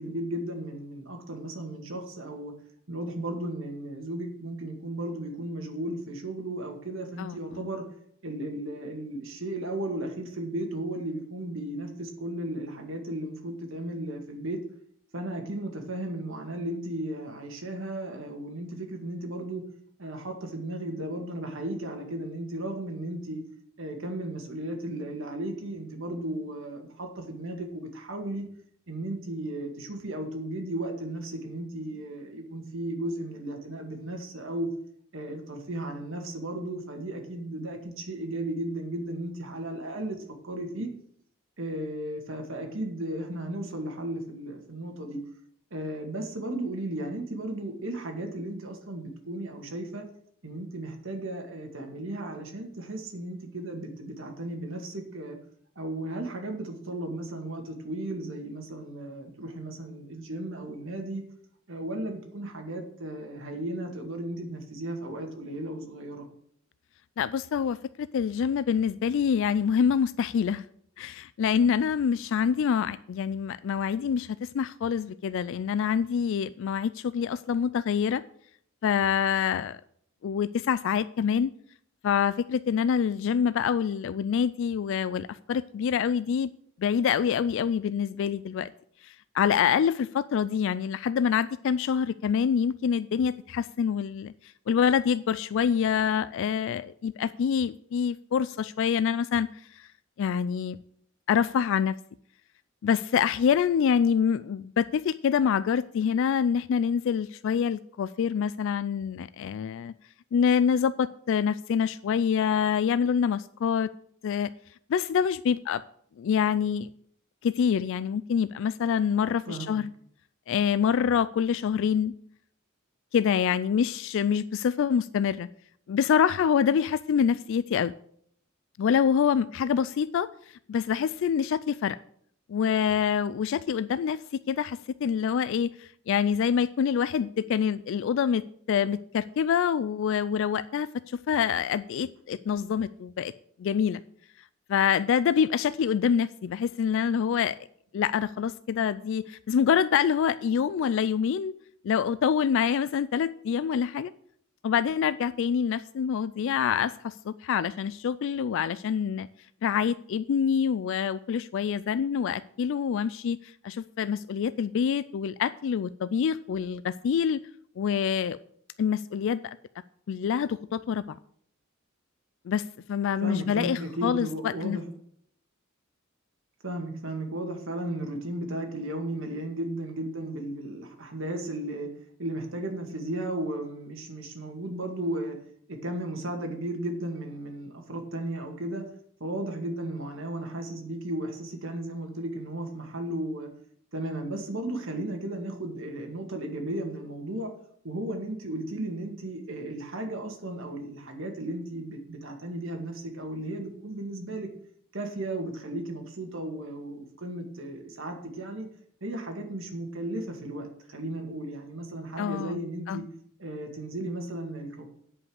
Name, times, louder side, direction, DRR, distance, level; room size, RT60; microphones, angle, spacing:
voice 1, 0.0-2.5 2.9-7.8 8.2-14.6 15.1-19.6 20.0-23.4 23.8-28.4 28.9-34.7 35.1-40.2 40.4-40.9 41.6-45.2 45.7-50.1 50.4-55.4 55.8-61.2 61.7-66.3 119.5-119.8 173.2-174.8 176.6-181.9 182.2-185.4 185.7-188.8 189.2-193.5 193.9-197.5 197.8-204.5 204.9-208.7 209.0-213.0 213.4-214.8, right 1 dB, 65° right, 3 dB, 2.1 m, -35 dB
voice 2, 67.2-70.7 71.0-78.2 78.8-79.8 80.2-81.5 82.0-86.5 86.8-88.7 89.0-94.3 94.7-99.5 99.7-99.9 100.2-100.8 101.3-101.9 102.8-109.9 110.3-113.9 114.2-114.5 114.9-115.8 116.2-116.9 117.4-119.9 120.5-122.1 123.1-125.5 125.9-127.9 128.8-132.0 132.5-134.2 134.5-138.4 138.7-143.3 143.6-144.0 144.7-147.6 147.9-151.5 151.8-154.1 154.6-159.3 159.6-167.4 167.8-168.4 168.8-169.6 170.1-171.2 172.5-174.8 212.2-212.6 212.9-213.0, left 7 dB, 65° left, 16 dB, 0.3 m, -26 dB
9.5 x 5.5 x 7.9 m, 0.65 s
head